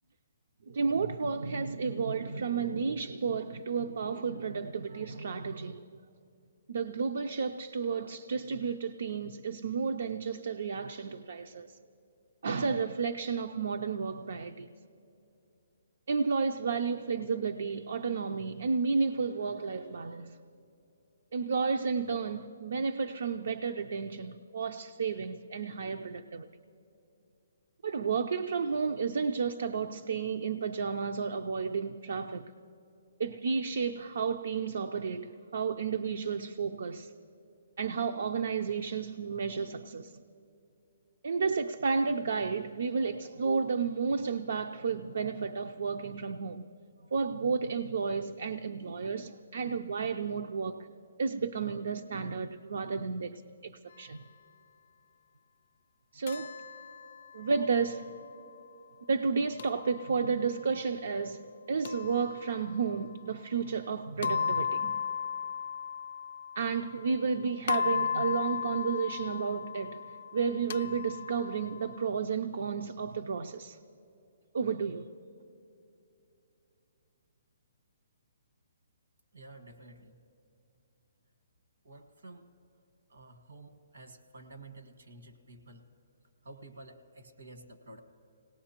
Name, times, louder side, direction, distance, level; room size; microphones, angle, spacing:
voice 1, 0.7-5.8 6.7-11.7 12.4-14.7 16.1-20.3 21.3-26.5 27.8-32.4 33.2-37.1 37.8-40.2 41.2-46.7 47.1-50.9 51.2-54.2 56.1-56.6 57.3-58.2 59.1-65.0 66.6-70.0 70.3-73.8 74.5-75.0, right 5 dB, 70° right, 0.4 m, -32 dB
sound 1, 56.3-58.4 59.6-60.6 61.8-63.0 64.2-67.3 67.7-72.1, left 7 dB, 50° left, 0.3 m, -36 dB
voice 2, 79.3-80.2 81.8-82.5 83.1-85.8 86.4-88.0, right 2 dB, 90° right, 1.5 m, -51 dB
26.0 x 18.5 x 2.9 m
hypercardioid pair, 165°, 0 cm